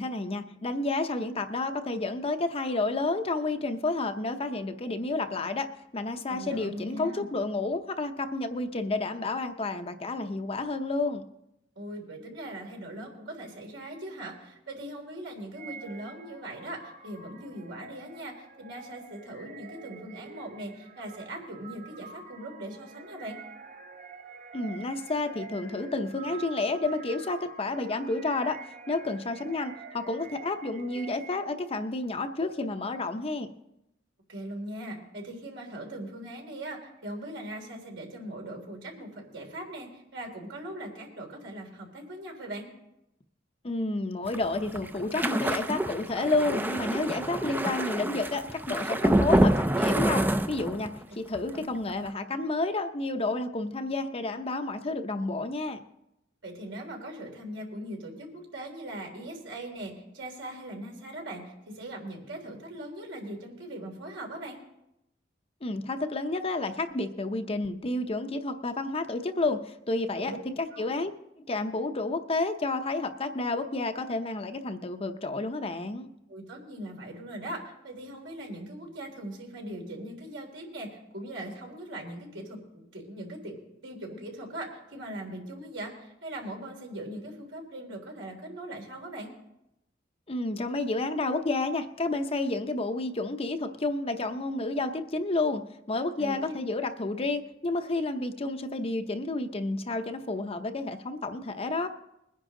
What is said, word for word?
Thế này nha, đánh giá sau diễn tập đó có thể dẫn tới cái thay đổi lớn trong quy trình phối hợp nếu phát hiện được cái điểm yếu lặp lại đó. Mà NASA Công sẽ điều nhận chỉnh cấu nha. trúc đội ngũ hoặc là cập nhật quy trình để đảm bảo an toàn và cả là hiệu quả hơn luôn. Ôi, vậy tính ra là thay đổi lớn cũng có thể xảy ra ấy chứ hả? Vậy thì không biết là những cái quy trình lớn như vậy đó thì vẫn chưa hiệu quả đi á nha. Thì NASA sẽ thử những cái từng phương án một nè, là sẽ áp dụng nhiều cái giải pháp cùng lúc để so sánh hả bạn? Ừm, NASA thì thường thử từng phương án riêng lẻ để mà kiểm soát kết quả và giảm rủi ro đó. Nếu cần so sánh nhanh, họ cũng có thể áp dụng nhiều giải pháp ở cái phạm vi nhỏ trước khi mà mở rộng hen. Ok luôn nha. Vậy thì khi mà thử từng phương án đi á, thì không biết là NASA sẽ để cho mỗi đội phụ trách một phần giải pháp nè, hay là cũng có lúc là các đội có thể là hợp tác với nhau vậy bạn? Ừm, mỗi đội thì thường phụ trách một cái giải pháp cụ thể luôn, nhưng mà nếu giải pháp liên quan nhiều lĩnh vực á, các đội sẽ phối hợp chặt chẽ với nhau. Ví dụ nha, khi thử cái công nghệ mà hạ cánh mới đó, nhiều đội là cùng tham gia để đảm bảo mọi thứ được đồng bộ nha. Vậy thì nếu mà có sự tham gia của nhiều tổ chức quốc tế như là e ét a nè, NASA hay là NASA đó bạn, thì sẽ gặp những cái thử thách lớn nhất là gì trong cái việc mà phối hợp á bạn? Ừm, thách thức lớn nhất á, là khác biệt về quy trình, tiêu chuẩn kỹ thuật và văn hóa tổ chức luôn. Tuy vậy á, thì các dự án trạm vũ trụ quốc tế cho thấy hợp tác đa quốc gia có thể mang lại cái thành tựu vượt trội luôn các bạn. Ôi, tất nhiên là vậy luôn rồi đó. Vậy thì không biết là những cái quốc gia thường xuyên phải điều chỉnh những cái giao tiếp nè, cũng như là thống nhất lại những cái kỹ thuật kỹ những cái tiêu tiêu chuẩn kỹ thuật á, khi mà làm việc chung hay vậy? Hay là mỗi bên sẽ giữ những cái phương pháp riêng rồi có thể là kết nối lại sau các bạn? Ừm, trong mấy dự án đa quốc gia nha, các bên xây dựng cái bộ quy chuẩn kỹ thuật chung và chọn ngôn ngữ giao tiếp chính luôn. Mỗi quốc gia Hay có thể giữ đặc thù riêng, nhưng mà khi làm việc chung sẽ phải điều chỉnh cái quy trình sao cho nó phù hợp với cái hệ thống tổng thể đó.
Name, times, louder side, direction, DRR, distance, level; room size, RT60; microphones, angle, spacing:
voice 1, 0.0-11.2 24.5-28.6 28.9-33.5 43.6-55.8 65.6-70.3 70.6-71.1 71.5-76.1 90.3-101.9, left 2 dB, 30° left, 7 dB, 0.7 m, -30 dB
voice 2, 6.3-7.3 11.8-23.4 34.3-42.7 51.5-51.7 56.4-64.6 70.2-70.4 70.7-70.9 76.3-80.9 81.1-89.3 96.2-96.5, right 1 dB, 80° right, 0 dB, 3.6 m, -40 dB
sound 1, 15.5-31.8, right 5 dB, 40° right, 0.9 m, -47 dB
sound 2, 44.2-51.0 51.3-51.6 51.9-52.1, right 1 dB, 10° right, 0.5 m, -27 dB
21.5 x 10.0 x 3.8 m, 0.86 s
head